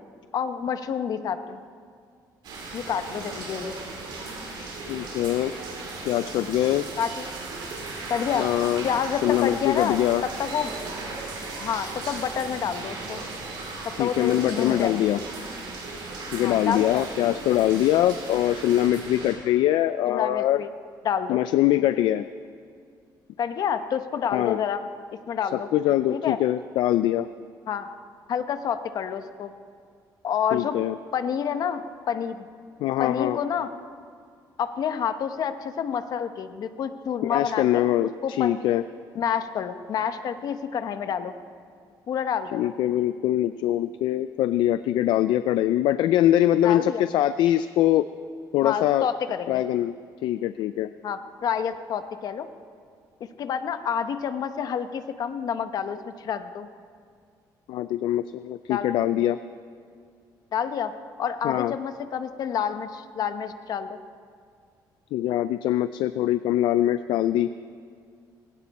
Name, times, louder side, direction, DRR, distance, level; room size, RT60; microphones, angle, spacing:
voice 1, 0.3-1.6 2.7-3.7 7.0-7.3 8.1-8.5 8.8-10.0 10.2-10.7 11.6-13.2 14.0-15.1 16.4-17.0 20.1-20.7 21.0-21.4 23.4-24.9 25.3-25.7 26.1-26.4 27.7-27.9 28.3-29.5 30.2-30.8 31.1-31.8 32.1-32.5 33.0-33.7 34.6-37.9 38.2-38.6 39.1-41.3 42.1-42.7 46.6-47.0 48.6-49.6 51.0-52.5 53.2-56.7 58.7-58.9 60.5-60.9 61.2-64.0, left 8 dB, 55° left, 10 dB, 0.9 m, -28 dB
sound 1, 2.4-19.3, right 3 dB, 80° right, 5.2 m, -36 dB
voice 2, 4.6-5.5 6.1-6.9 8.4-8.9 9.2-10.2 14.0-15.2 16.3-20.6 21.3-22.2 24.3-24.6 25.5-27.3 30.5-31.0 32.8-33.4 37.2-38.8 42.5-48.1 48.5-49.1 49.5-49.9 50.2-50.9 57.7-59.4 61.4-61.7 65.1-67.5, left 13 dB, 85° left, 12 dB, 0.4 m, -23 dB
19.0 x 17.0 x 4.2 m, 2.2 s
cardioid pair, 130°, 8 cm